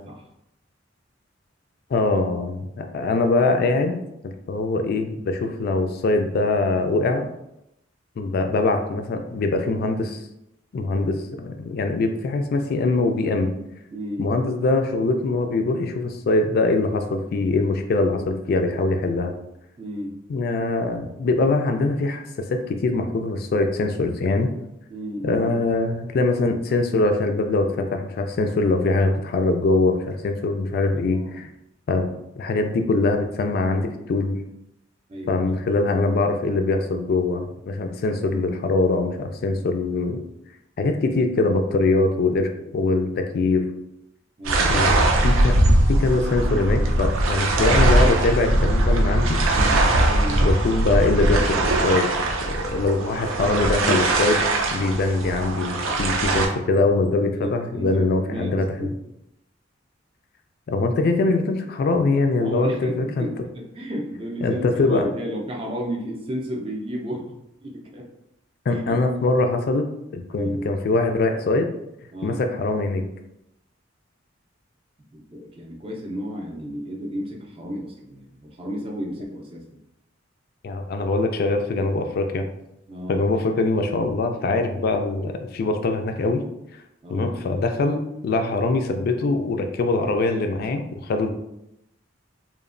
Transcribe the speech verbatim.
اه انا بقى قاعد اللي هو ايه، بشوف لو السايت ده وقع، ب- ببعت مثلا، بيبقى في مهندس مهندس يعني بيبقى في حاجه اسمها سي ام وبي ام. مم. المهندس ده شغلته ان هو بيروح يشوف السايت ده ايه اللي حصل فيه، ايه المشكله اللي حصلت فيها، بيحاول يحلها. مم. آه، بيبقى بقى عندنا في حساسات كتير محطوطه في السايت، سنسورز يعني. مم. آه، تلاقي مثلا سنسور عشان الباب لو اتفتح، مش عارف سنسور لو في حاجه بتتحرك جوه، مش عارف سنسور مش عارف ايه. فالحاجات دي كلها بتسمع عندي في التول، ايوه فمن فاهم. خلالها أنا بعرف إيه اللي بيحصل جوه، مثلا سنسور للحرارة، مش عارف سنسور لل- حاجات كتير كده، بطاريات والإر- والتكييف. ايوه في ك... في كذا سنسور هناك، فمن خلالها بقى بتابع الكلام ده من عندي، مم. وأشوف بقى إيه اللي بيحصل في السايت. لو واحد حرامي دخل السايت بيبان لي عندي في في بوست كده، أول ما الباب يتفتح يبان إن هو في حد مات. داخل. هو أنت كده كده مش بتمسك حرامي يعني، اللي هو اه أنت الفكرة أنت بيقول لي أنت سنسور بقى بتبقى. بتاعي لو في حرامي في السنسور بيجيبه. أنا أنا في مرة حصلت، كان مم. كان في واحد رايح سايت، اه مسك حرامي هناك. يعني كويس ان هو يعني قدر يمسك الحرامي اصلا، يعني هو الحرامي سابه يمسكه اساسا. يعني انا بقول لك شغال في جنوب افريقيا، اه فجنوب افريقيا دي ما شاء الله انت عارف بقى ال- في بلطجه هناك قوي. تمام، اه فدخل لا حرامي ثبته وركبوا العربيه اللي معاه وخدوا.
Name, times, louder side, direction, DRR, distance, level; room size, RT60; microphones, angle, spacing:
voice 1, 1.9-4.0 4.5-7.3 8.2-10.2 10.7-13.5 14.2-19.3 20.3-24.5 25.2-31.5 31.9-32.1 32.4-34.4 35.3-40.2 40.8-43.7 44.6-45.5 45.9-49.4 50.4-52.1 52.4-54.4 54.7-58.9 60.7-63.3 64.4-65.1 68.7-69.9 70.1-71.7 72.2-73.0 80.6-82.4 83.1-86.4 87.1-91.3, left 3 dB, 50° left, 6 dB, 0.3 m, -23 dB
voice 2, 13.9-14.3 19.8-20.2 24.9-25.5 31.1-31.5 35.1-35.4 44.4-44.8 50.0-50.4 57.4-58.9 62.4-68.0 68.7-69.0 70.4-70.7 72.1-72.4 75.1-79.8 82.9-83.2 87.0-87.4, equal, 30° right, -1 dB, 0.4 m, -33 dB
sound 1, 44.4-56.5, right 1 dB, 85° right, 0.5 m, -20 dB
3.0 x 2.1 x 2.4 m, 0.83 s
head